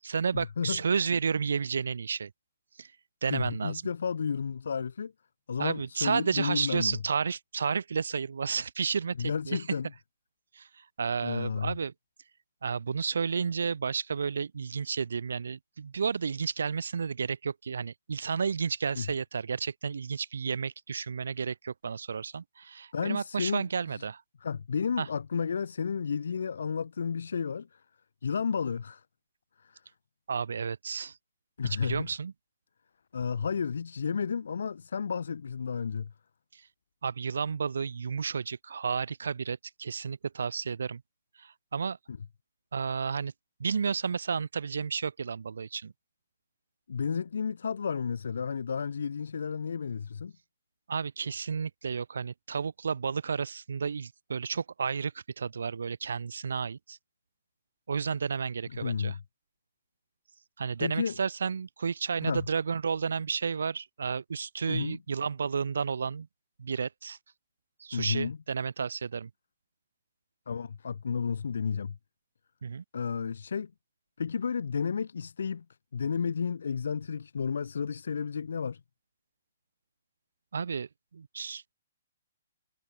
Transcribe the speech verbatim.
Sana bak söz veriyorum yiyebileceğin en iyi şey. Denemen İlk lazım. defa duyuyorum bu tarifi. O zaman Abi söyle, sadece deneyeyim ben haşlıyorsun. bunu. Tarif tarif bile sayılmaz. Pişirme tekniği. Gerçekten. Ee, Vay. Abi e, bunu söyleyince başka böyle ilginç yediğim yani bu arada ilginç gelmesine de gerek yok ki. Hani sana ilginç Hı. gelse yeter. Gerçekten ilginç bir yemek düşünmene gerek yok bana sorarsan. Ben Benim aklıma şu an senin gelmedi. Heh, benim Hah, aklıma gelen senin yediğini anlattığın bir şey var. Yılan balığı. abi evet. Hiç biliyor musun? Ee, Hayır, hiç yemedim ama sen bahsetmiştin daha önce. Abi yılan balığı yumuşacık, harika bir et. Kesinlikle tavsiye ederim. Ama Hı. aa, hani bilmiyorsan mesela anlatabileceğim bir şey yok yılan balığı için. Benzettiğin bir tat var mı mesela? Hani daha önce yediğin şeylerden neye benzetirsin? Abi kesinlikle yok. Hani tavukla balık arasında il- böyle çok ayrık bir tadı var böyle kendisine ait. O yüzden denemen gerekiyor bence. Hmm. Hani denemek Peki, istersen Quick China'da ha. Dragon Roll denen bir şey var. Ee, Üstü Hı hı. yılan balığından olan bir et. Hı Sushi. hı. Denemeni tavsiye ederim. Tamam, aklımda bulunsun, deneyeceğim. Hı hı. Ee, şey, peki böyle denemek isteyip denemediğin egzantrik, normal sıra dışı sayılabilecek ne var? Abi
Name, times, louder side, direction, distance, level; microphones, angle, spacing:
voice 1, 0.0-2.3 2.8-2.9 3.2-3.8 5.6-9.6 10.5-11.9 12.6-24.2 25.0-25.1 30.3-31.2 31.6-32.3 36.5-36.6 37.0-41.0 41.4-42.0 42.7-43.3 43.6-45.9 50.9-57.0 57.9-59.2 60.6-66.3 66.6-67.2 67.8-69.3 72.6-72.8 80.5-81.7, right 6 dB, 70° right, 5.5 m, -32 dB
voice 2, 3.3-5.1 5.5-7.0 9.2-9.9 11.2-11.7 19.0-19.1 22.9-24.1 24.4-27.8 28.2-29.0 29.6-29.8 31.6-32.1 33.1-36.1 42.1-42.2 46.9-50.3 58.7-59.2 60.8-61.2 62.2-62.4 64.7-65.0 67.9-68.4 70.5-72.0 72.9-73.7 74.2-75.6 75.9-78.8, left 6 dB, 70° left, 1.2 m, -32 dB
figure-of-eight pair, 125°, 0 cm